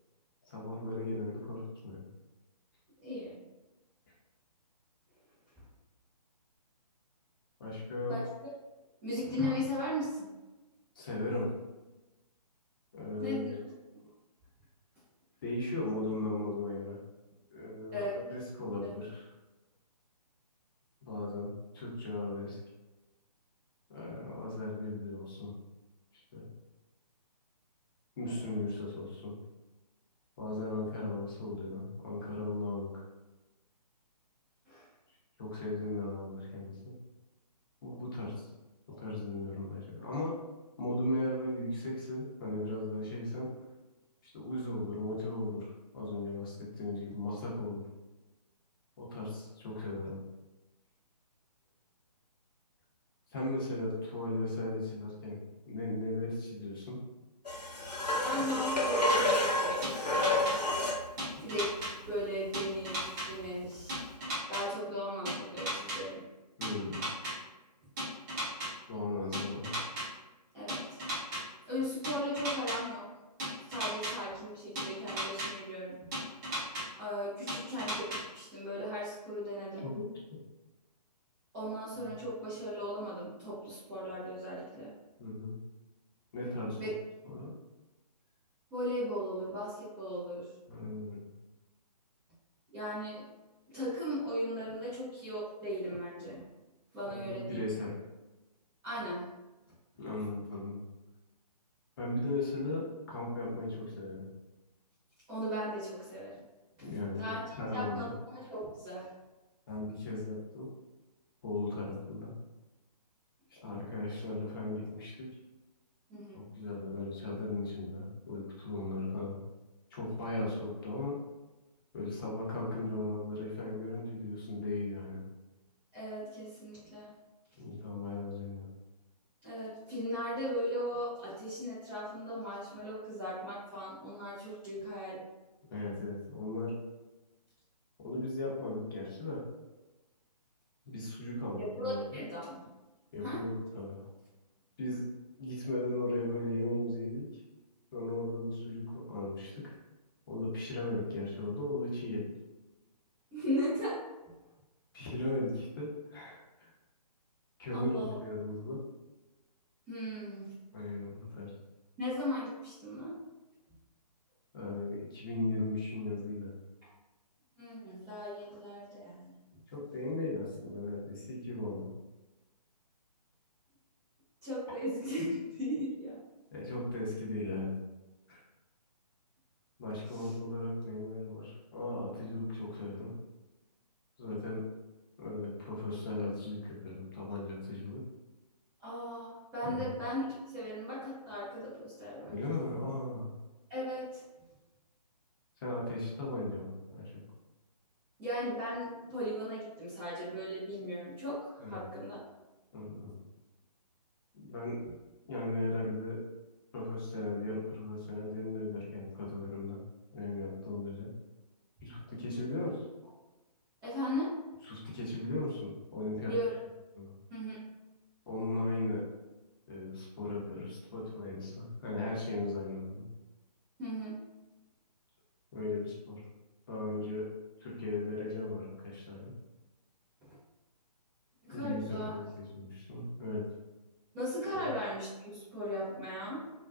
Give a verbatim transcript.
Sabahları gelemedik unutmuyor. İyi. Başka yok. Başka? Müzik dinlemeyi sever misin? Severim. Ee, Nedir? Değişiyor modumdan moduma göre. Ee, Evet. Arabesk olabilir. Bazen Türkçe arabesk. Ee, Azer Bülbül olsun. İşte Müslüm Gürses olsun. Bazen Ankara havası oluyor. Ankara Ulağanık. Çok sevdiğim bir adamdır kendisi. Bu, bu tarz. Bu tarz dinliyorum daha çok. Ama modum eğer böyle yüksekse, hani biraz daha şeysem, işte Uzi olur, Motive olur. Az önce bahsettiğimiz gibi Masaka olur. O tarz çok severim. Sen mesela tuval vesaire çizerken ne, neleri çiziyorsun? Direkt böyle geniş, geniş. Daha çok doğal manzara çiziyorum. Hmm. Doğal manzara. Evet. Öyle sporla çok aram yok. Sadece sakin bir şekilde kendi başıma yürüyorum. Aa, küçükken de gitmiştim. Böyle her sporu denedim. Ondan sonra çok başarılı olamadım. Toplu sporlarda özellikle. Hı hı. Ne tarz Ve toplu sporu? voleybol olur, basketbol olur. Hmm. Yani takım oyunlarında çok iyi o- değilim bence. Bana göre değil. Bireysel. Aynen. Anladım, anladım. Ben bir de mesela kamp yapmayı çok severim. Onu ben de çok severim. Yani Daha önce hiç yapmadım karavanla. ama çok güzel. Ben bir kez yaptım. Bolu tarafında. İşte arkadaşlarla falan gitmiştik. Hı hı. Çok güzeldi böyle çadırın içinde. Uyku tulumları falan. Çok bayağı soğuktu ama böyle sabah kalkınca o manzarayı falan görünce diyorsun değil yani. Evet, kesinlikle. İnsan bayağı özeniyor. Evet, filmlerde böyle o ateşin etrafında marshmallow kızartmak falan onlar çok büyük hayal. Evet, evet. Onlar, onu biz yapmadık gerçi de. Biz sucuk aldık bu arada. Yapılabilirdi ama. Ha? Yapılırdı tabii. Biz gitmeden oraya böyle yemeğimizi yedik. Sonra orada da sucuk almıştık. Onu da pişiremedik gerçi orada. Onu da çiğ yedik. Neden? Pişiremedik işte. Kömür Allah Allah. gitti yanımızda. Hmm. Aynen o tarz. Ne zaman gitmiştin lan? Ee, iki bin yirmi üçün yazıyla. Hmm, daha yenilerde yani. Çok da yeni değil aslında. Neredeyse iki yıl oldu. Çok da eski değil ya. E, çok da eski değil, evet. Başka hobi olarak neler var? Aa, atıcılık çok severim. Zaten öyle profesyonel atıcılık yapıyorum. Tabanca atıcılığı. Aa, ben de ben de çok severim. Bak hatta arkada poster Öyle var. mi? Aa, Evet. sen ateşli tabanca mı? Daha çok. Yani ben poligona gittim sadece böyle bilmiyorum çok Evet. hakkında. Anladım. Ben yani herhalde profesyonel, yarı profesyonel denilebilir kendi kategorimden. Benim yaptığım biri. Yusuf Dikeç'i biliyor musun? Efendim? Yusuf Dikeç'i biliyor musun? Olimpiyat Biliyorum. yaptığını. Hı hı. Onunla aynı e, spor yapıyoruz. Spotify aynısı. Hani her şeyimiz aynı anda. Hı hı. Öyle bir spor. Daha önce Türkiye'de derecem var birkaç tane. Ne kadar Birinci güzel. olarak seçilmiştim. Evet. Nasıl karar vermiştin bu spor yapmaya?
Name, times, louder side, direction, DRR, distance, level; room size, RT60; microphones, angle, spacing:
voice 1, 0.5-2.0 7.6-8.2 11.0-11.5 12.9-13.6 15.4-17.0 17.5-19.3 21.0-22.6 23.9-25.5 26.3-26.5 28.2-29.4 30.4-33.0 35.4-37.0 37.8-38.5 38.9-40.4 40.8-43.5 44.2-47.8 49.0-50.2 53.3-55.4 55.7-57.0 66.6-67.0 68.9-69.7 79.8-80.4 85.2-85.6 86.3-86.9 87.2-87.5 90.7-91.3 97.1-97.9 100.0-100.8 102.0-104.3 106.8-108.1 109.7-110.7 111.4-112.3 113.5-115.3 116.3-119.4 119.9-121.2 121.9-125.2 127.6-128.7 135.7-136.8 138.0-139.4 140.9-142.2 143.1-144.0 144.8-145.1 145.4-147.2 147.9-149.8 150.3-152.2 154.9-156.7 157.6-158.8 160.7-161.5 164.5-166.5 169.7-171.9 176.5-177.7 178.3-178.4 179.8-183.1 184.2-184.6 185.2-188.0 189.6-189.9 192.3-193.3 195.6-197.2 201.6-201.9 202.7-203.2 204.4-204.8 205.3-206.2 206.7-209.8 210.1-211.1 211.8-212.8 214.7-216.3 217.0-217.1 218.3-219.0 219.7-223.1 225.5-226.2 226.7-227.3 227.6-229.3 231.5-233.5 234.5-234.7, left 2 dB, 35° left, -5 dB, 0.7 m, -37 dB
voice 2, 3.0-3.4 8.1-8.2 9.0-10.3 13.2-13.5 17.9-18.2 18.6-18.9 34.7-34.9 58.2-60.4 61.4-64.0 64.5-66.2 70.5-71.0 71.7-73.0 73.7-76.2 77.0-79.9 81.5-85.0 86.8-86.9 88.7-90.5 92.7-93.2 93.7-96.5 96.9-97.6 98.8-99.3 105.3-106.4 107.2-109.1 116.1-116.4 125.9-127.1 129.4-135.3 141.6-142.7 143.2-143.4 153.3-154.0 157.7-158.2 159.9-160.6 162.0-163.2 166.8-166.9 167.6-169.4 174.4-176.2 180.1-180.3 188.8-190.2 190.5-192.3 193.7-194.2 198.2-202.2 212.3-212.4 213.8-214.3 216.3-216.6 217.3-217.6 223.8-224.2 230.2-230.4 231.4-232.2 234.1-236.5, equal, 10° right, -13 dB, 0.4 m, -37 dB
sound 1, 57.4-61.0 63.9-64.0, left 1 dB, 75° left, 0.8 m, -29 dB
Desk Hitting, 59.1-59.2 59.8-60.5 61.2-61.9 62.5-63.3 63.9-64.6 65.3-66.0 66.6-67.3 68.0-68.7 69.3-70.0 70.7-71.4 72.0-72.8 73.4-74.1 74.8-75.5 76.1-76.8 77.5-78.2, right 1 dB, 25° right, 0.8 m, -35 dB
2.4 x 2.2 x 2.3 m, 1.1 s
figure-of-eight pair, 140°, 21 cm